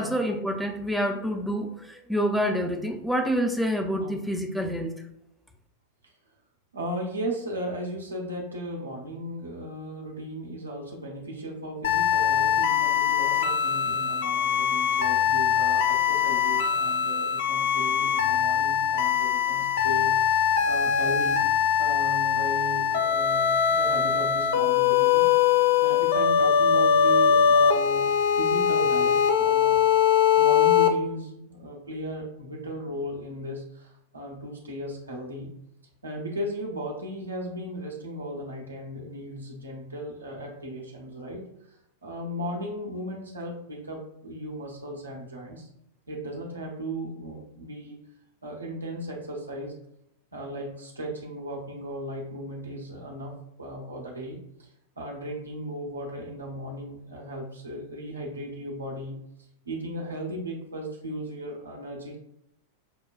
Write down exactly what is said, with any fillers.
Also important, we have to do yoga and everything. What you will say about the physical health? Uh, yes, uh, as you said that uh, morning uh, routine is also beneficial for physical health. We can do lots of things in the morning routines like yoga, exercises, and uh, we can take it in the morning, and we can stay uh, healthy uh, by uh, the habit of this morning routine. Uh, if I'm talking about uh, uh, physical health, uh, morning routines uh, play a vital role in this uh, to stay us healthy, uh, because your body has been resting all the night and needs gentle uh, activations, right? Uh, morning movements help wake up your muscles and joints. It doesn't have to uh, be uh, intense exercise, uh, like stretching, walking, or light movement is enough uh, for the day. Uh, drinking more water in the morning uh, helps uh, rehydrate your body. Eating a healthy breakfast fuels your energy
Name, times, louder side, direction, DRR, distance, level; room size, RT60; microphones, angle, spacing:
voice 1, 0.0-4.9, equal, ahead, 4 dB, 0.5 m, -27 dB
voice 2, 6.7-21.4 21.8-25.5 25.8-28.0 28.3-29.8 30.4-35.5 36.0-41.5 42.0-45.7 46.1-48.0 48.4-49.7 50.3-54.7 55.0-59.2 59.6-62.2, equal, 75° right, 0 dB, 0.8 m, -36 dB
sound 1, 11.8-30.9, left 8 dB, 55° left, 0.4 m, -22 dB
6.1 x 2.2 x 2.4 m, 0.79 s
figure-of-eight pair, 90°, 0 cm